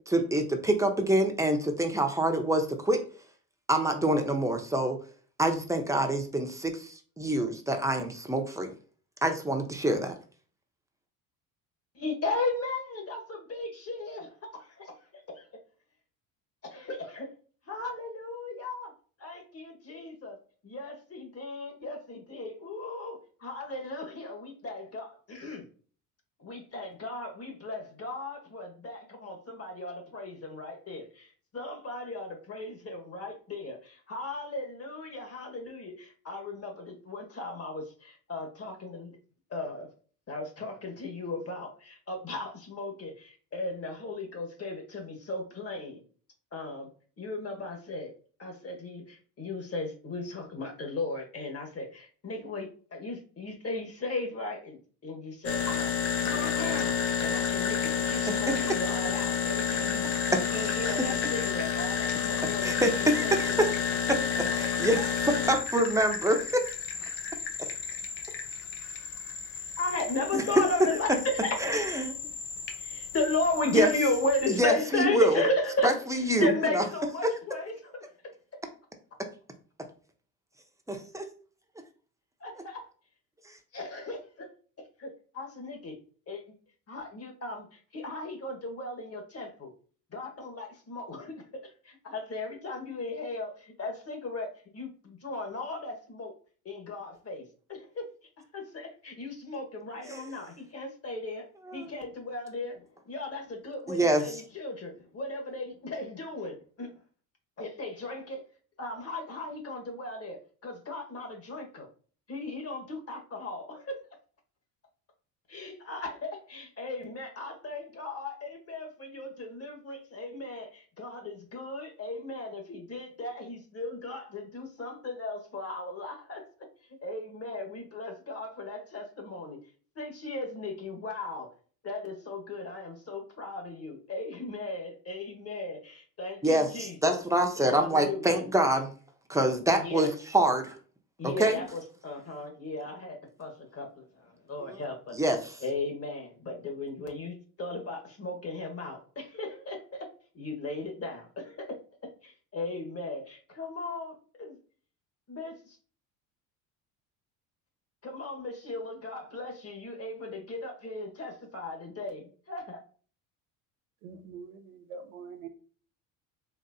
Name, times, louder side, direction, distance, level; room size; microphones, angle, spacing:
voice 1, 0.1-3.0 3.7-5.0 5.4-8.7 9.2-10.1 58.5-58.6 62.6-63.7 64.1-66.7 70.3-70.4 71.6-72.1 73.7-73.9 74.6-75.4 75.8-76.8 77.2-77.3 80.9-81.3 100.1-100.2 101.7-101.9 103.9-104.2 136.4-138.9 139.3-140.8 141.2-141.6 145.2-145.5, right 1 dB, 5° right, 0.9 m, -26 dB
voice 2, 11.9-15.6 16.6-17.3 17.6-18.9 19.2-20.4 20.6-25.7 26.4-39.2 39.5-39.9 40.3-46.0 46.5-46.9 47.2-48.1 48.4-60.0 60.5-62.9 63.2-63.4 69.8-71.6 72.8-78.0 82.4-82.8 83.7-84.5 85.0-86.0 86.3-86.4 86.9-89.7 90.1-96.3 96.6-98.0 98.5-101.5 101.7-106.9 107.6-108.4 108.8-111.9 112.3-114.0 115.5-126.5 127.0-129.6 129.9-131.5 131.8-137.2 137.6-138.4 139.8-140.1 141.2-145.2 145.6-150.0 150.3-151.8 152.2-154.6 155.3-155.8 158.0-162.8, left 2 dB, 35° left, 1.5 m, -36 dB
sound 1, 55.4-74.6, left 7 dB, 60° left, 0.9 m, -31 dB
voice 3, 164.0-165.5, right 5 dB, 80° right, 0.8 m, -44 dB
4.3 x 3.2 x 2.7 m
hypercardioid pair, 70°, 44 cm